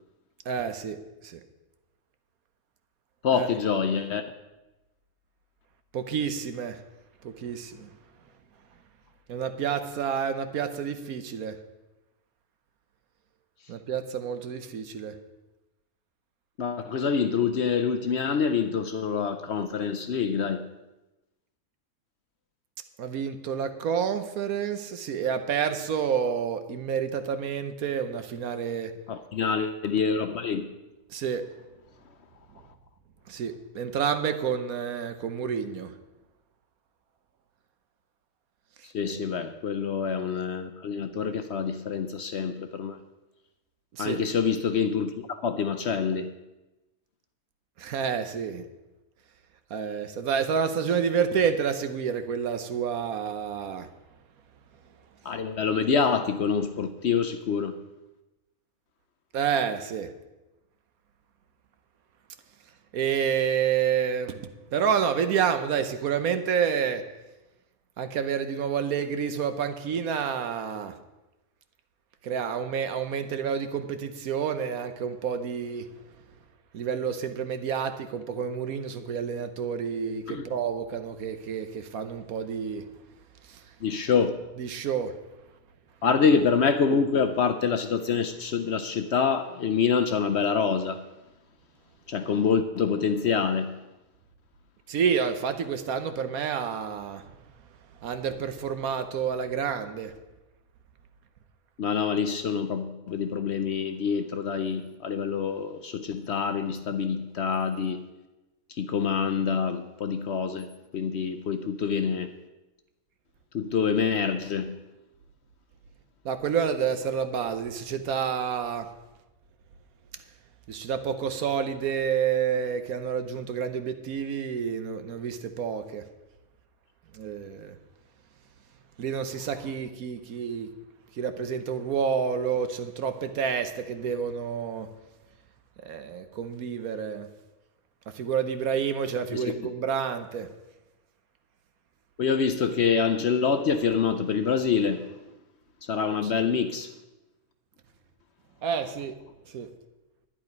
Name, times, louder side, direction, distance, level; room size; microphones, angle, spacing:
voice 1, 0.4-1.4 3.3-3.5 5.9-6.8 7.2-7.9 9.3-11.6 13.7-15.1 23.0-28.9 31.1-31.5 33.3-35.9 39.1-39.2 43.9-44.2 47.8-48.7 49.7-53.9 59.3-60.1 62.9-64.4 64.7-67.0 68.0-71.0 72.2-75.9 76.7-82.9 83.4-83.7 84.6-85.2 86.0-86.3 94.9-97.4 98.0-100.1 116.2-118.9 120.7-126.0 127.1-127.8 129.0-130.7 131.1-134.9 135.8-137.3 138.1-140.5 146.2-146.3 148.6-149.1 149.5-149.7, right 7 dB, 75° right, 1.3 m, -29 dB
voice 2, 3.2-4.2 16.6-20.7 29.1-30.7 38.9-43.0 44.0-46.3 55.2-57.8 80.3-80.5 83.8-84.4 86.0-91.0 92.1-93.7 101.8-108.0 108.7-112.3 113.5-114.8 139.3-139.4 142.2-145.1 145.8-146.9, left 6 dB, 60° left, 0.8 m, -26 dB
10.5 x 9.8 x 5.3 m
omnidirectional pair, 1.6 m